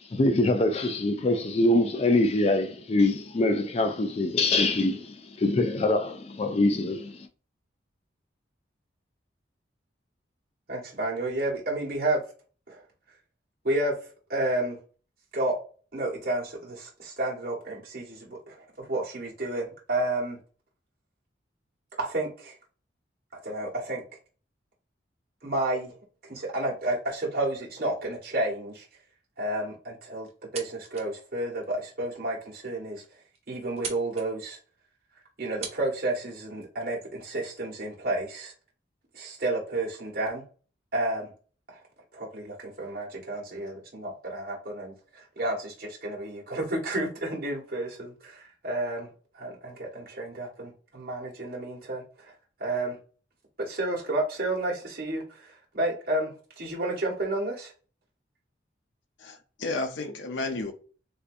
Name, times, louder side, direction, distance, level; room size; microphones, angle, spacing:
voice 1, 0.1-7.3, left 2 dB, 35° left, 0.3 m, -24 dB
voice 2, 10.7-12.2 12.7-12.8 13.6-13.9 14.3-14.8 15.3-15.5 15.9-20.4 22.0-22.5 23.4-24.0 25.4-25.9 26.2-28.9 29.4-30.3 30.5-33.0 33.5-34.6 35.4-38.5 39.1-40.4 40.9-41.3 41.7-41.8 42.1-49.1 49.3-52.3 52.6-53.0 53.6-57.7, right 2 dB, 50° right, 1.1 m, -31 dB
sound 1, 30.2-31.2 31.6-31.7 32.4-32.5 32.7-32.8 33.0-33.4 33.7-34.3 35.2-35.3 35.6-35.8, right 5 dB, 35° right, 0.7 m, -39 dB
voice 3, 59.2-60.7, left 2 dB, 85° left, 0.6 m, -32 dB
3.5 x 2.6 x 2.5 m
head